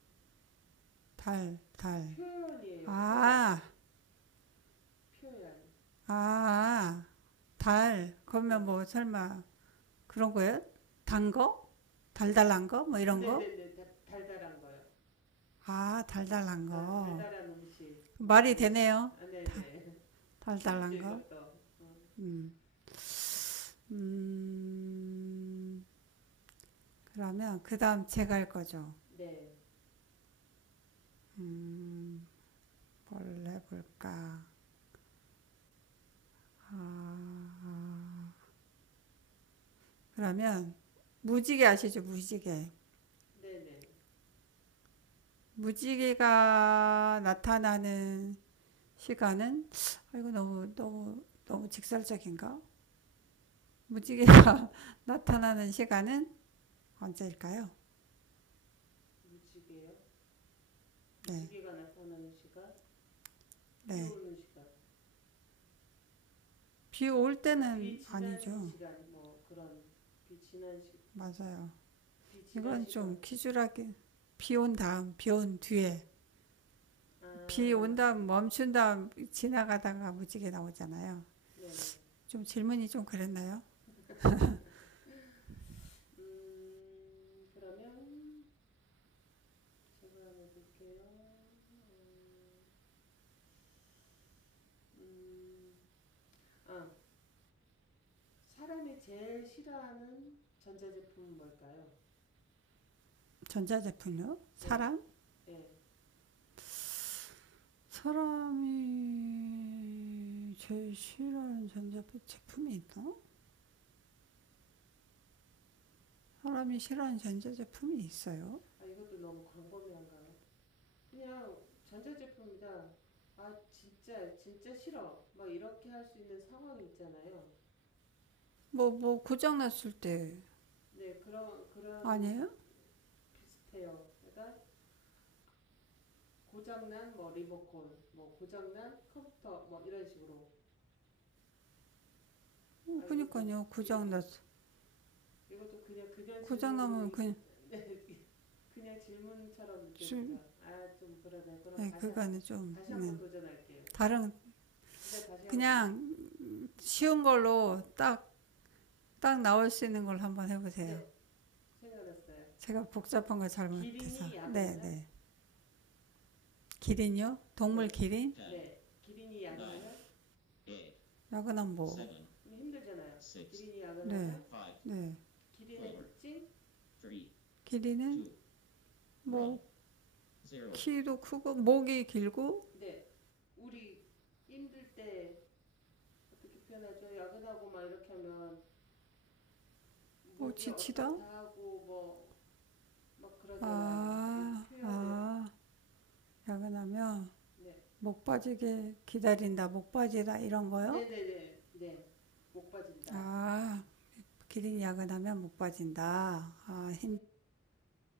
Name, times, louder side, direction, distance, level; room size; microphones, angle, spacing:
voice 1, 1.2-2.2 2.9-3.6 6.1-7.1 7.6-9.4 10.1-10.6 11.1-11.6 12.2-13.4 15.6-17.2 18.2-19.1 19.6-19.7 20.5-21.2 22.2-22.5 22.9-25.8 27.1-28.9 31.4-32.3 33.1-34.5 36.7-38.3 40.2-40.7 41.2-42.7 45.6-48.4 49.0-52.6 53.9-56.3 57.0-57.7 61.2-61.5 63.8-64.1 66.9-68.7 71.2-71.7 72.5-73.9 74.4-76.0 77.5-81.2 81.7-81.9 82.3-83.6 84.2-84.9 103.5-105.0 106.6-107.4 107.9-112.0 112.3-113.2 116.4-118.6 128.7-130.4 132.0-132.5 142.9-144.2 146.5-147.3 150.0-150.4 151.8-153.2 153.9-154.3 154.9-155.2 155.5-158.2 159.2-161.0 162.6-163.8 164.2-165.0 166.8-168.4 171.3-172.1 174.0-174.4 174.8-175.2 177.7-178.2 179.3-179.6 180.7-182.6 190.4-190.5 190.8-191.2 193.6-195.5 196.5-197.3 198.0-201.0 203.1-203.8 204.5-207.2, right 6 dB, 60° right, 0.3 m, -32 dB
voice 2, 2.1-3.5 5.1-5.7 8.4-8.6 13.1-14.8 16.7-18.7 19.2-20.0 20.4-22.4 29.1-29.6 43.3-43.9 59.2-60.1 61.2-62.7 63.9-64.7 67.7-69.9 70.3-70.9 72.3-73.2 77.2-78.0 81.6-82.1 83.9-84.3 85.0-88.5 90.0-92.7 93.5-94.1 94.9-95.9 96.4-96.9 98.5-101.9 104.6-104.9 105.5-105.8 118.5-120.4 121.1-122.9 123.4-127.5 130.9-132.3 132.7-132.9 133.3-134.6 135.1-135.2 136.5-140.4 142.9-143.5 143.8-144.1 145.5-148.2 148.7-152.2 152.7-154.0 155.0-155.8 160.7-161.0 161.8-162.5 163.7-164.9 167.7-167.9 168.4-168.7 169.0-170.0 172.4-174.4 175.5-176.4 182.7-183.0 183.6-184.1 184.5-185.4 186.4-188.6 190.2-192.3 193.2-195.2 197.6-197.8 200.8-202.1 202.5-203.3 203.8-203.9 207.1-207.2, left 2 dB, 35° left, 3.4 m, -50 dB
Speech synthesizer, 168.3-168.7 169.5-169.9 170.7-171.0 171.9-172.3 173.2-173.6 174.5-174.8 175.8-176.1 177.0-177.3 178.1-178.4 179.3-179.6 180.4-180.8, left 3 dB, 65° left, 1.3 m, -50 dB
12.5 x 9.6 x 2.9 m
head